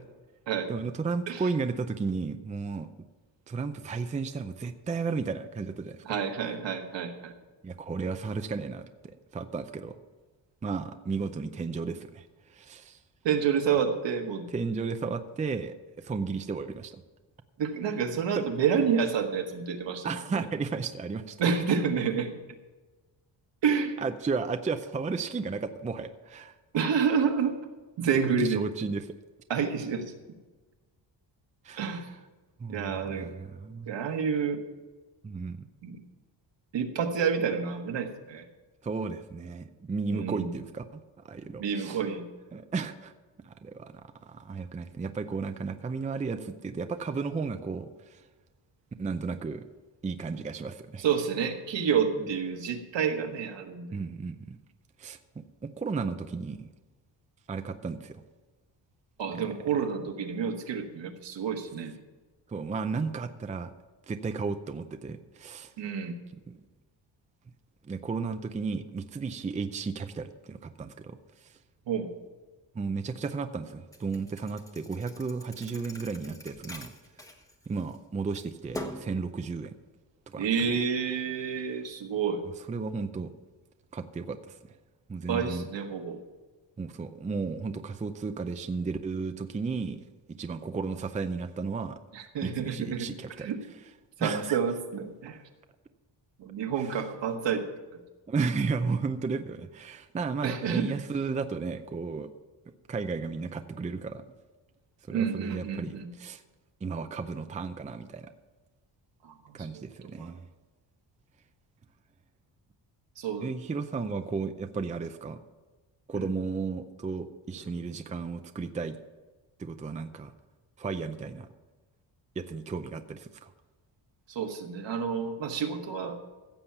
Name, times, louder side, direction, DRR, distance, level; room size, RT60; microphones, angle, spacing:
voice 1, 0.7-3.1 3.5-6.0 7.6-9.9 10.6-13.0 14.5-17.0 18.4-18.5 20.0-21.4 24.0-26.5 28.4-29.0 31.6-32.1 32.6-33.9 35.2-35.6 38.8-42.0 42.5-43.1 43.4-48.3 49.0-49.7 50.0-51.0 53.9-54.6 55.0-55.2 55.6-56.7 57.5-58.2 59.3-59.4 62.5-63.7 64.1-65.7 66.5-66.6 67.8-71.6 72.7-76.9 77.7-79.7 80.3-80.7 82.7-83.3 83.9-84.6 85.1-85.7 86.8-90.1 90.4-92.0 92.4-93.5 94.2-94.6 96.8-96.9 98.3-102.3 102.9-104.2 105.1-106.4 106.8-108.3 109.5-110.5 113.4-115.4 116.1-119.0 119.6-120.3 120.8-121.5 122.4-123.5, right 4 dB, 15° right, 9 dB, 0.5 m, -34 dB
voice 2, 6.0-7.3 13.2-14.5 17.6-20.4 21.4-22.3 23.6-24.0 26.7-27.6 28.0-28.6 29.5-30.1 31.8-32.1 32.7-33.3 33.9-34.6 35.8-36.0 36.7-38.5 40.1-40.5 41.6-42.2 51.0-54.0 59.2-61.9 65.8-66.2 71.9-72.1 80.4-82.4 85.3-86.2 92.1-93.1 93.4-93.6 94.2-95.4 96.4-97.7 100.4-101.0 105.1-106.1 109.2-110.3 113.2-113.5 116.1-116.3 124.3-126.2, right 6 dB, 70° right, 4 dB, 1.6 m, -29 dB
Thump thud, 73.9-78.0 78.3-79.2, left 1 dB, 5° left, 1.1 m, -43 dB
15.5 x 7.1 x 5.8 m, 1.2 s
wide cardioid pair, 145°, 45 cm